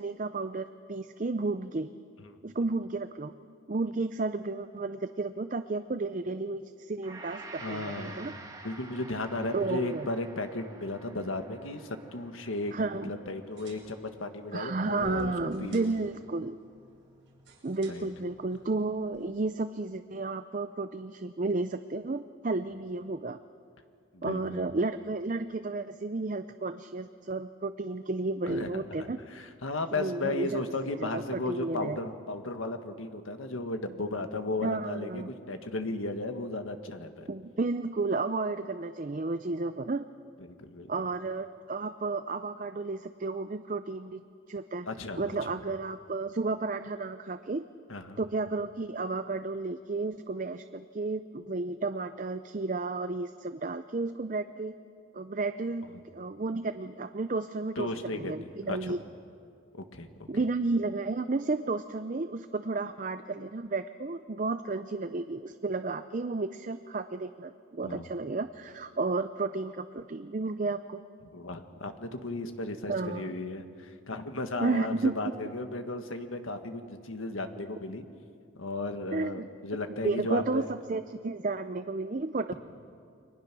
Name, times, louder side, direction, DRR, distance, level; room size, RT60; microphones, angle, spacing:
voice 1, 0.0-1.9 2.4-3.3 3.7-8.3 9.5-10.1 12.7-13.1 14.5-16.5 17.6-23.4 24.2-29.2 29.9-30.6 31.0-32.0 34.6-35.3 37.3-40.0 40.9-44.2 44.5-44.9 45.2-47.6 48.2-54.7 55.1-55.9 56.1-59.0 60.3-71.0 72.9-73.3 74.6-75.3 79.1-79.4 79.9-82.5, right 3 dB, 40° right, 10 dB, 0.5 m, -32 dB
Gong, 7.0-15.5 15.8-16.0, right 3 dB, 15° right, 1.7 m, -49 dB
voice 2, 7.6-8.3 8.6-12.7 13.0-15.3 15.6-15.9 17.9-18.1 24.1-24.6 28.4-37.3 40.6-40.9 44.8-45.3 47.9-48.2 57.7-58.3 58.7-59.0 59.9-60.1 60.3-60.4 67.8-68.1 71.3-78.0 78.6-80.7, left 2 dB, 85° left, 7 dB, 1.7 m, -35 dB
Water Source Button, 13.3-19.3, right 1 dB, 65° right, 5.4 m, -55 dB
29.5 x 23.5 x 6.2 m, 2.4 s
head